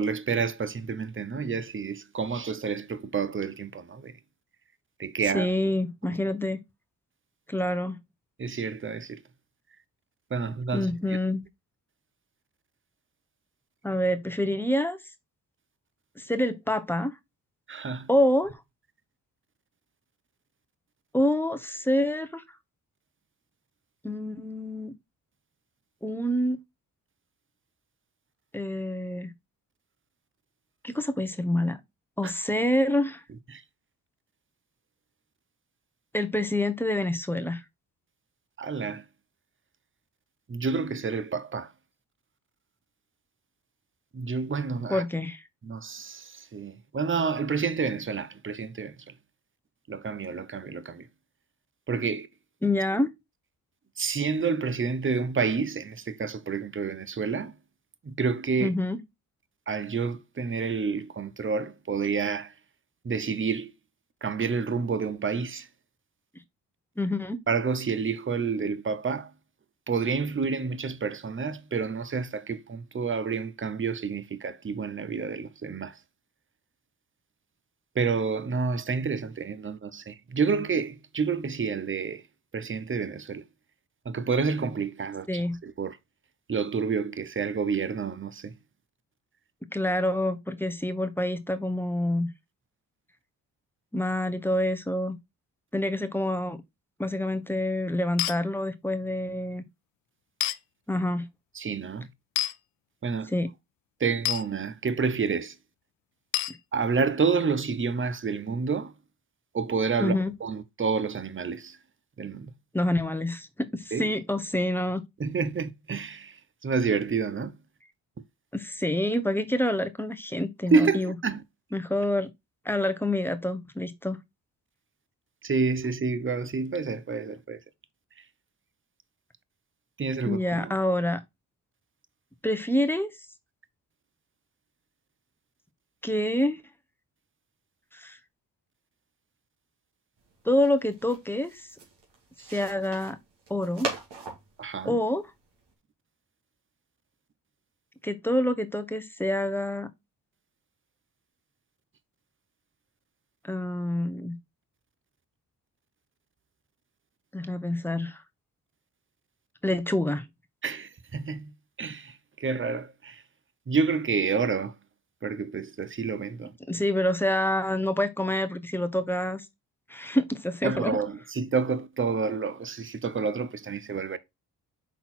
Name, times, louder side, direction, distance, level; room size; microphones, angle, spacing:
voice 1, 0.0-4.1 5.0-5.5 8.4-9.2 10.3-10.9 17.7-18.1 32.2-32.3 33.5-33.6 38.6-39.0 40.5-41.7 44.1-45.0 45.6-48.9 49.9-51.1 51.9-52.3 54.0-57.5 58.0-58.7 59.7-62.5 63.0-63.7 64.2-65.7 67.5-69.3 69.9-76.0 77.9-82.2 82.5-83.4 84.0-86.0 86.5-88.5 101.5-102.1 103.0-103.3 104.0-105.5 106.7-108.9 109.5-111.8 112.2-112.5 113.9-114.1 115.2-116.4 116.6-117.5 120.7-121.4 125.4-127.6 130.0-130.7 142.4-142.5 144.6-145.0 160.6-161.5 161.8-163.2 163.7-164.7 165.2-166.5 170.6-174.2, right 5 dB, 30° right, 0.9 m, -29 dB
voice 2, 5.3-6.6 7.5-8.0 10.7-11.4 13.8-15.0 16.2-17.1 18.1-18.6 21.1-22.4 24.0-24.9 26.0-26.6 28.5-29.3 30.8-31.8 32.2-33.2 36.1-37.6 44.9-45.4 52.6-53.1 58.6-59.0 67.0-67.4 85.3-85.6 89.7-92.3 93.9-95.2 95.7-96.6 97.0-99.6 100.9-101.2 103.3-103.5 110.0-110.3 112.7-115.0 118.5-121.1 121.7-122.3 122.6-124.2 130.2-131.2 132.4-133.1 136.0-136.6 137.9-138.2 140.4-141.7 142.5-143.2 143.5-143.9 144.8-145.3 148.0-149.9 153.4-154.4 157.3-158.2 159.6-160.2 166.7-169.5 169.9-171.0, left 1 dB, 5° left, 1.1 m, -27 dB
sound 1, 98.2-98.4 100.4-100.6 102.4-102.5 104.3-104.4 106.3-106.6, left 14 dB, 85° left, 0.6 m, -27 dB
sound 2, 140.2-145.7, right 4 dB, 75° right, 2.5 m, -40 dB
5.9 x 4.0 x 4.3 m
supercardioid pair, 50°, 41 cm